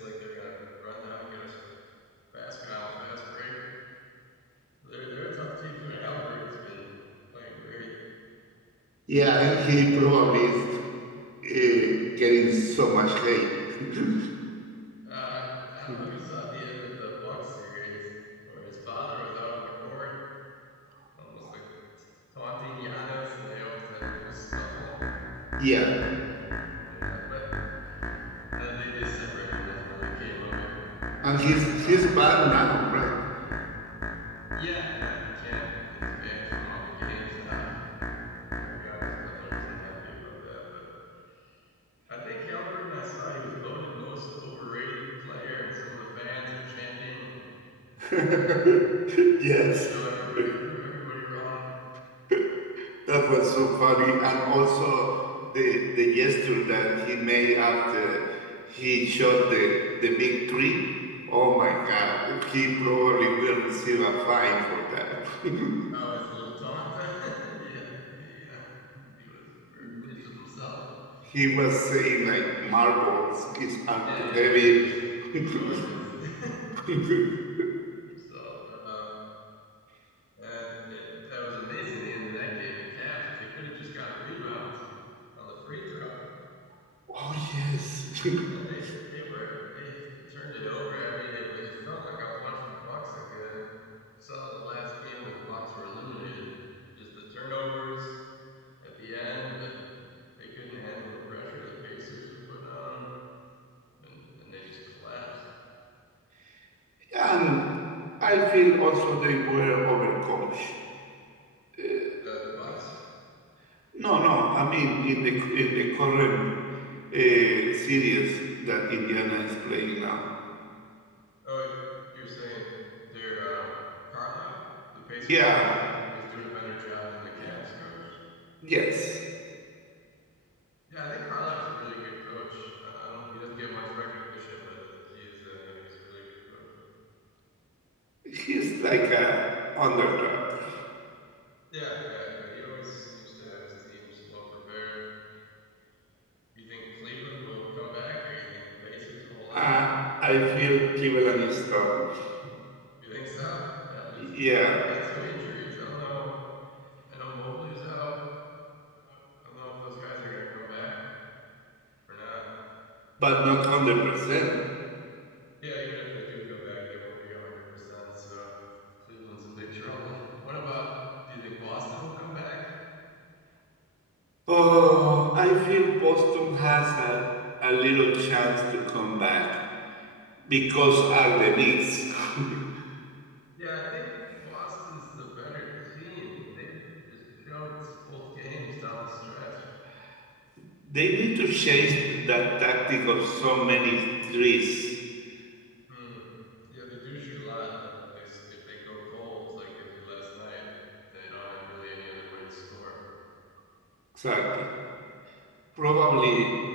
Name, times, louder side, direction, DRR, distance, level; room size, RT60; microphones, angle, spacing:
voice 1, 0.0-1.6 2.3-3.5 4.8-6.9 7.3-7.9 15.0-18.0 18.5-20.1 21.1-21.6 22.3-25.0 26.9-27.5 27.9-28.2 28.5-30.7 31.1-32.0 34.6-37.8 38.6-40.9 41.4-41.5 42.1-47.5 47.9-48.6 49.6-51.7 65.9-68.7 69.2-70.8 71.1-71.2 74.0-74.9 75.3-76.6 77.9-79.1 80.4-84.8 85.3-86.2 88.5-96.5 97.0-98.2 98.8-100.1 100.4-103.1 104.0-105.4 112.2-112.9 121.4-121.7 122.1-122.8 123.1-123.8 124.1-124.6 124.9-128.2 130.9-136.6 141.7-144.9 146.5-149.9 153.0-154.4 154.7-156.3 157.1-158.2 158.5-161.0 162.1-162.5 165.6-168.5 169.0-170.9 171.3-172.6 183.6-184.1 184.4-186.8 187.1-189.7 195.9-196.3 196.7-200.6 201.1-203.0 205.9-206.3, left 2 dB, 55° left, -4 dB, 7.5 m, -38 dB
voice 2, 9.1-10.8 11.4-14.3 15.9-16.2 25.6-26.0 31.2-33.2 48.0-49.9 50.4-50.5 52.3-52.5 52.8-58.4 58.7-60.8 61.3-65.8 69.8-70.3 71.3-74.1 74.3-74.9 75.3-75.8 76.9-77.3 77.6-77.7 87.1-88.5 107.1-107.7 108.2-110.7 111.8-112.1 113.9-116.5 117.1-120.3 125.3-125.7 128.6-129.2 138.3-139.5 139.8-140.8 149.5-149.9 150.2-152.5 154.2-154.8 163.2-164.6 174.5-177.3 177.6-179.6 180.5-182.9 190.0-190.1 190.6-195.0 204.2-204.7 205.8-206.6, right 2 dB, 40° right, 0 dB, 3.5 m, -24 dB
sound 1, 24.0-40.0, left 1 dB, 15° left, 2.8 m, -36 dB
29.5 x 22.0 x 6.5 m, 2.2 s
head